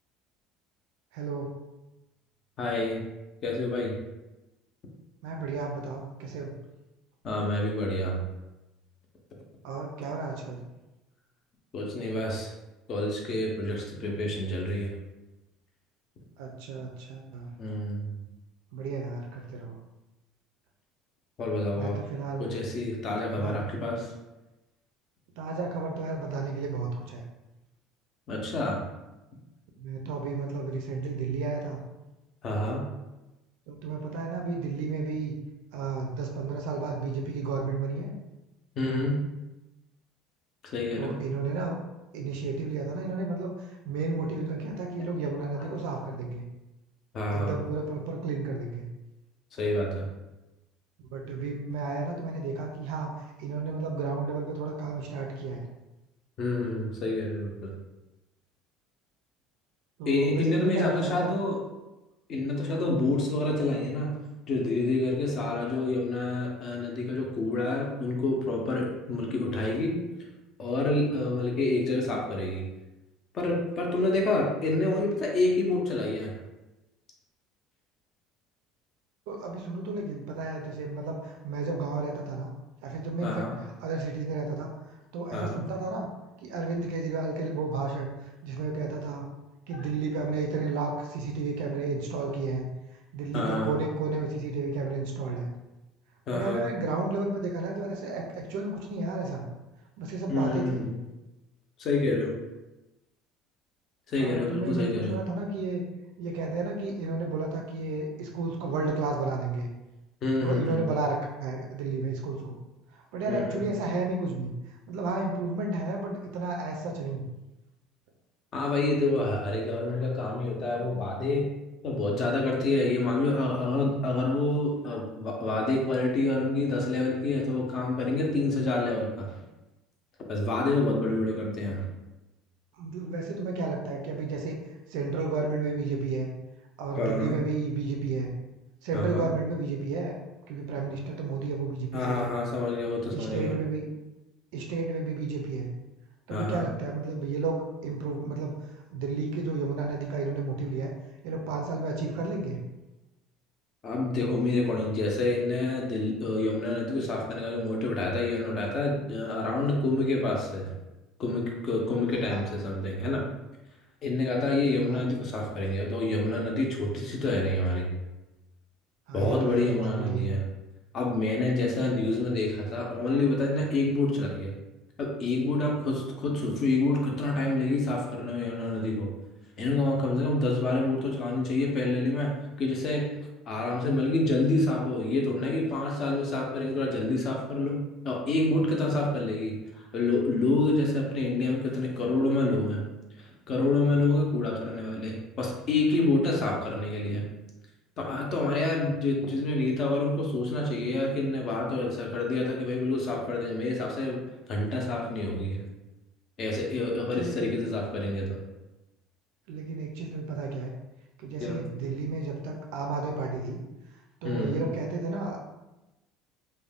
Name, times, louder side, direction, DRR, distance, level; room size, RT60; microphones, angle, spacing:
voice 1, 1.1-1.5 5.2-6.5 9.6-10.6 16.4-17.5 18.7-19.8 21.7-22.6 23.3-23.6 25.4-27.2 29.8-31.8 33.7-35.3 35.7-38.1 41.0-41.8 42.1-43.5 43.8-46.4 47.3-48.9 51.1-53.1 53.4-55.7 60.0-61.4 79.3-82.5 82.8-84.7 85.1-86.1 86.4-88.1 88.4-89.2 89.7-92.7 93.1-95.5 96.3-99.5 100.0-100.8 104.2-105.8 106.2-109.7 110.4-112.6 112.9-114.5 114.9-117.2 132.8-134.6 134.9-136.3 136.8-138.3 138.8-140.1 140.5-142.3 143.1-143.9 144.5-145.7 146.3-147.6 147.8-148.5 148.9-150.9 151.2-152.6 162.1-162.5 164.8-165.1 169.1-170.3 207.2-207.5 209.5-210.7 211.2-213.6 214.2-215.6, right 3 dB, 85° right, 1 dB, 0.4 m, -32 dB
voice 2, 2.6-3.0 3.4-4.0 7.2-8.2 11.7-12.5 12.9-14.9 17.6-18.1 21.4-22.0 22.4-24.1 28.3-28.8 32.4-32.8 38.8-39.2 40.7-41.2 45.0-45.1 45.6-45.8 47.1-47.6 49.6-50.1 56.4-57.7 60.1-61.6 62.3-64.2 64.5-70.0 70.6-72.6 73.3-76.3 83.2-83.5 85.3-85.6 89.7-89.8 93.3-93.7 96.3-96.6 100.3-101.0 101.8-102.3 104.1-105.2 110.2-110.9 113.3-113.6 118.5-121.5 121.8-129.3 130.3-131.9 136.9-137.4 138.9-139.3 141.9-143.6 146.3-146.7 153.8-160.7 161.2-163.3 164.0-167.9 169.1-170.4 170.9-174.5 175.0-179.1 179.6-183.1 183.5-189.6 189.9-192.8 193.2-197.2 198.0-204.2 204.5-205.6 206.4-208.4 211.4-211.6 214.2-214.7, left 2 dB, 30° left, 0 dB, 0.5 m, -28 dB
2.5 x 2.1 x 3.4 m, 1.0 s
cardioid pair, 180°, 0 cm